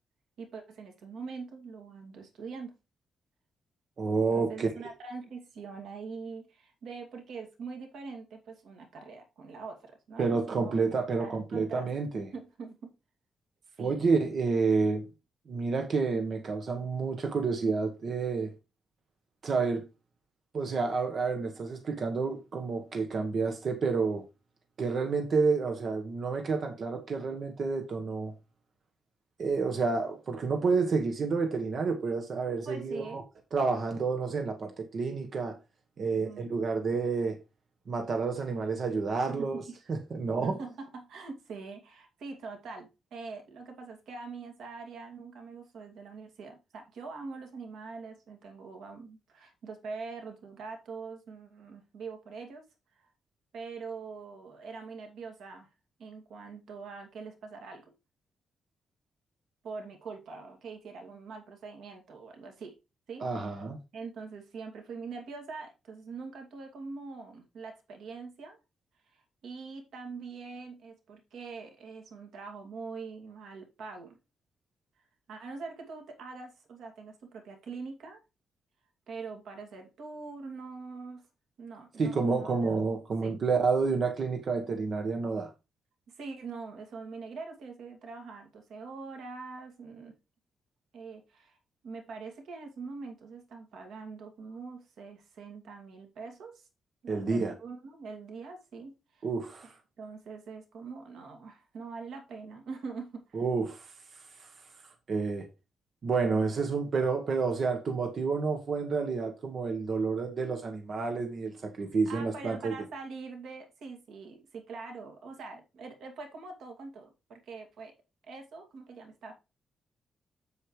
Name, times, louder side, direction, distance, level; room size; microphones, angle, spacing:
voice 1, 0.4-2.7 4.3-10.8 11.2-11.9 12.3-12.9 13.7-14.1 32.7-33.3 36.0-36.4 39.3-39.8 40.4-52.6 52.9-53.1 53.5-55.7 56.0-57.9 59.6-62.7 63.1-63.6 63.9-68.6 69.1-74.2 75.3-78.2 79.1-81.3 81.6-82.7 83.2-83.3 86.1-90.1 90.9-91.6 91.8-96.7 97.0-99.3 100.0-103.4 112.1-117.9 118.3-119.3, right 4 dB, 85° right, 2.4 m, -43 dB
voice 2, 4.0-4.7 10.2-12.3 13.8-15.1 15.5-18.5 19.4-19.9 20.5-24.2 24.8-28.3 29.4-33.2 33.5-35.6 36.0-37.4 37.9-39.6 39.9-40.6 63.2-63.8 82.0-85.5 97.1-97.5 99.2-99.7 103.3-104.5 105.1-105.5 106.0-112.7, right 4 dB, 45° right, 1.2 m, -29 dB
8.0 x 7.7 x 3.2 m
wide cardioid pair, 160°, 0 cm